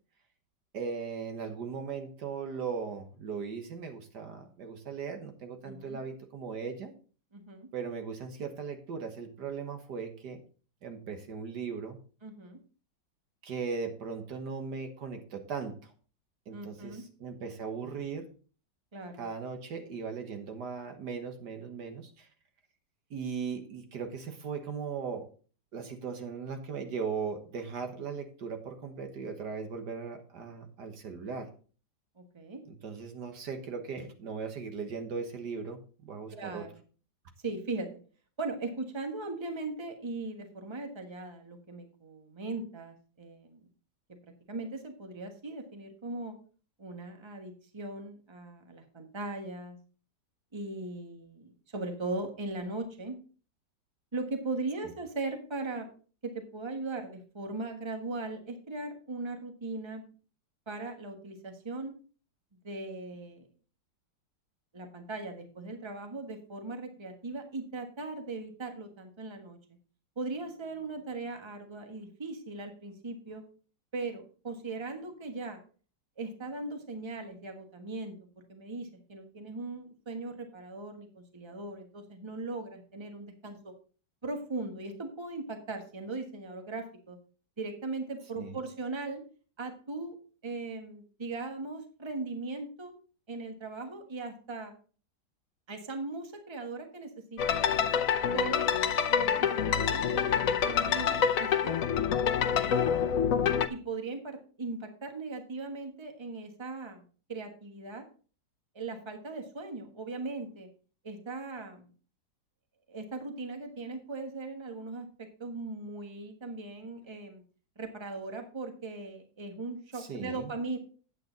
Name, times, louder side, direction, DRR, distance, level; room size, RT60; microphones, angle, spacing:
voice 1, 0.7-6.9 7.7-10.4 10.8-12.0 13.4-15.9 16.5-18.3 19.2-22.3 23.1-25.3 25.7-31.5 32.7-36.6 88.4-88.6 119.9-120.5, right 5 dB, 70° right, 6 dB, 1.9 m, -38 dB
voice 2, 5.6-6.0 7.3-7.7 12.2-12.6 16.5-17.0 18.9-19.2 32.2-32.6 36.3-36.7 37.4-37.9 38.4-43.6 44.1-44.2 44.5-46.4 46.8-49.8 50.5-53.2 54.1-55.9 56.2-60.0 60.7-61.9 62.6-63.5 64.7-69.6 70.2-73.4 73.9-75.6 76.2-78.1 78.5-83.7 84.2-87.2 87.6-89.2 89.6-90.2 90.4-92.9 93.3-94.7 95.7-97.7 98.3-98.7 99.1-101.8 102.5-103.0 103.7-107.0 107.3-108.1 108.7-110.7 111.0-111.9 112.9-117.4 117.8-120.8, right 3 dB, 15° right, 5 dB, 1.3 m, -39 dB
sound 1, 97.4-103.7, left 7 dB, 60° left, 1.0 m, -27 dB
9.3 x 8.6 x 3.9 m, 0.38 s
omnidirectional pair, 1.9 m